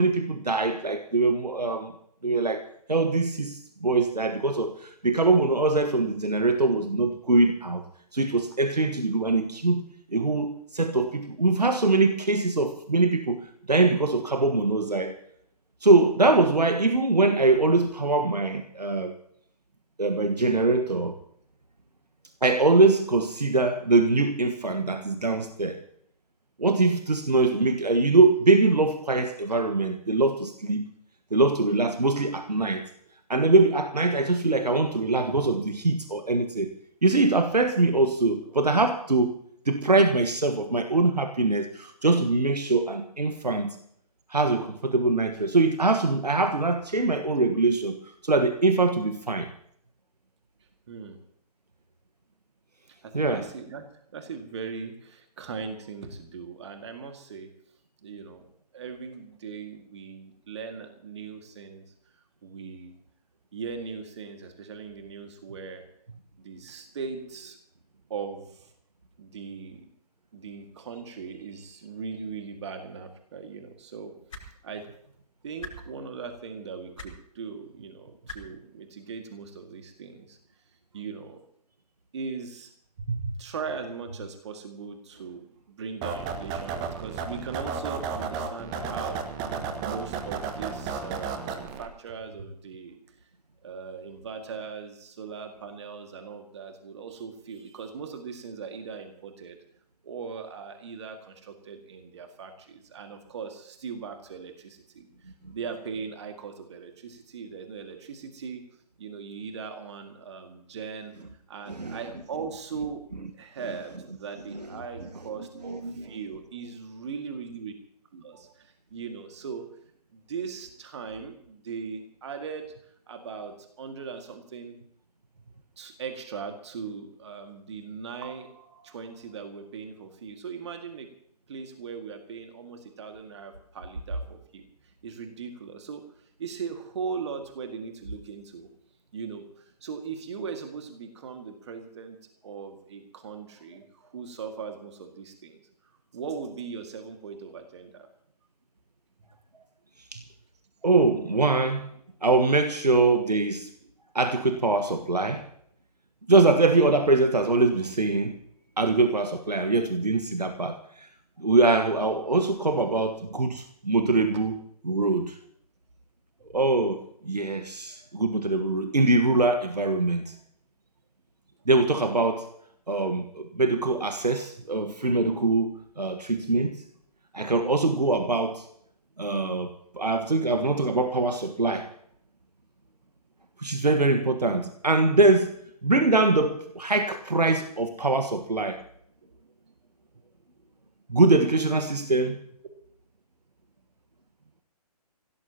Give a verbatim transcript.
many people died. Like they were, mo- um, they were like, hell, these six boys died because of the carbon monoxide from the generator was not going out, so it was entering into the room and it killed a whole set of people. We've had so many cases of many people dying because of carbon monoxide. So that was why even when I always power my uh, uh, my generator, I always consider the new infant that is downstairs. What if this noise will make uh, you know, baby love quiet environment. They love to sleep. They love to relax, mostly at night. And then maybe at night I just feel like I want to relax because of the heat or anything. You see, it affects me also, but I have to deprive myself of my own happiness just to make sure an infant has a comfortable night rest. So it has to, I have to now change my own regulation so that the infant will be fine. Hmm. I think Yeah. that's it. That, that's a very kind thing to do. And I must say, you know, every day we learn new things, we hear new things, especially in the news where the state of the the country is really, really bad in Africa, you know. So I think one other thing that we could do, you know, to mitigate most of these things, you know, is try as much as possible to bring down inflation, because we can also understand how most of these uh, manufacturers of the uh, inverters, solar panels, and all of that would also feel, because most of these things are either imported or are either constructed in their factories. And of course, still back to electricity. They are paying high cost of electricity. If there's no electricity, you know, you either on um, gen. And I also heard that the high cost of fuel is really, really ridiculous. You know, so this time they added about one hundred and something extra to um, the nine twenty that we're paying for fuel. So imagine a place where we are paying almost a thousand naira per liter for fuel. It's ridiculous. So it's a whole lot where they need to look into, you know. So if you were supposed to become the president of a country who suffers most of these things, what would be your seven point of agenda? Oh, one, I will make sure there is adequate power supply. Just as every other president has always been saying, adequate power supply, and yet we didn't see that part. We are, I'll also come about good motorable road. Oh, yes, good motorable road in the rural environment. Then we'll talk about um, medical access, uh, free medical uh, treatment. I can also go about, uh, I think I've not talked about power supply, which is very, very important. And then bring down the hike price of power supply, good educational system,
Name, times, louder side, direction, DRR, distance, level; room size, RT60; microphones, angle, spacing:
voice 1, 0.0-1.9 2.2-7.8 8.1-9.8 10.1-15.1 15.8-19.1 20.0-21.2 22.4-25.8 26.6-30.9 31.3-32.9 33.3-36.7 37.0-39.4 39.6-43.8 44.3-49.5 53.1-53.4 83.1-83.3 111.7-112.0 115.7-116.0 150.1-150.2 150.8-151.9 152.2-153.7 154.1-155.4 156.3-158.3 158.8-161.1 161.4-164.6 164.8-165.4 166.5-170.3 171.6-172.5 172.9-176.8 177.3-178.7 179.2-181.9 183.6-185.5 185.8-188.8 191.1-192.4, right 3 dB, 80° right, 7 dB, 1.4 m, -23 dB
voice 2, 50.9-51.2 52.9-53.8 54.1-57.5 58.0-58.4 58.7-61.8 62.4-62.9 63.5-65.8 66.4-67.6 68.1-68.7 69.2-69.8 70.3-74.1 74.4-74.9 75.4-80.4 80.9-81.4 82.1-82.7 83.0-89.2 89.8-93.3 93.6-99.6 100.0-105.1 105.5-108.6 109.0-111.1 111.5-113.0 113.3-117.7 118.1-119.7 120.1-124.8 125.8-131.1 131.5-134.6 135.0-138.7 139.1-142.2 142.4-148.1 162.8-163.0, right 5 dB, 45° right, 6 dB, 2.0 m, -39 dB
sound 1, 74.3-74.5 75.6-75.7 77.0-77.1 78.3-78.4 79.6-79.7, left 3 dB, 55° left, 4.0 m, -39 dB
sound 2, 86.0-91.9, right 5 dB, 20° right, 1.3 m, -33 dB
24.5 x 17.0 x 2.9 m, 0.67 s
figure-of-eight pair, 140°, 20 cm